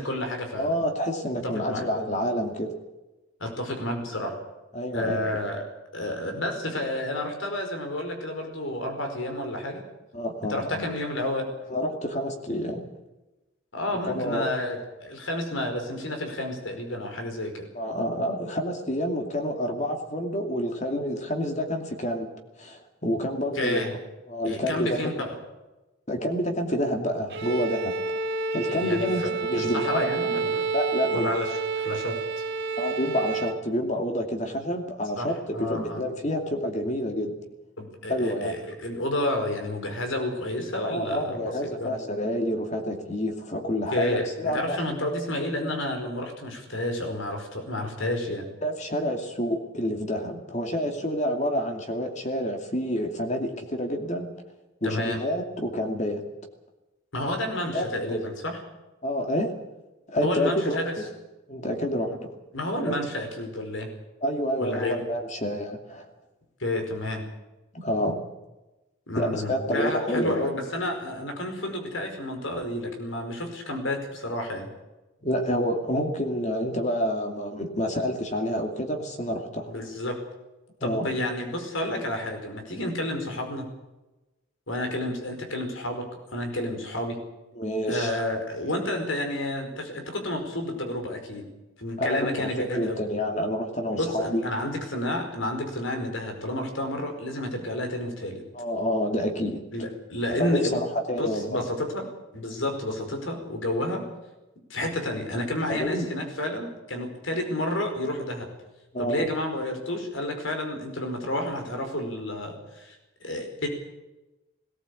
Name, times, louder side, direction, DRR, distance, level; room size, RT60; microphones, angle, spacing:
voice 1, 0.0-0.7 1.4-1.8 3.4-4.4 4.9-5.6 5.9-9.8 10.5-11.5 13.7-17.7 23.5-24.0 24.5-25.4 28.7-29.3 29.6-30.7 31.1-32.2 35.2-35.3 35.5-36.0 37.8-41.4 41.8-42.0 43.9-48.5 54.8-55.2 57.1-58.5 60.2-60.9 62.5-63.9 64.6-65.0 66.6-67.2 69.1-74.7 79.7-80.2 80.8-83.7 84.7-86.1 86.3-87.2 87.9-91.5 91.8-93.0 93.9-98.4 99.7-100.8 101.2-102.0 102.3-104.0 104.7-108.5 109.0-113.0 113.2-113.7, left 1 dB, 65° left, 4 dB, 5.1 m, -30 dB
voice 2, 0.6-2.7 4.7-5.2 10.1-10.8 11.7-12.8 14.0-14.5 17.7-22.3 22.6-24.0 24.3-25.2 26.1-27.9 28.5-30.1 30.7-31.3 32.8-37.3 38.1-38.5 40.8-44.8 48.6-54.3 54.8-56.2 57.7-58.2 59.0-59.5 60.1-61.0 61.5-62.3 62.9-63.0 64.2-66.1 67.7-68.2 69.1-70.4 75.2-79.7 80.8-81.1 87.5-88.1 92.0-94.4 98.5-99.9 100.3-101.6 105.7-106.1 108.9-109.3, equal, 35° left, 4 dB, 2.6 m, -28 dB
Bowed string instrument, 27.3-33.7, right 4 dB, 55° right, 1.7 m, -29 dB
18.5 x 17.5 x 8.5 m, 1.0 s
head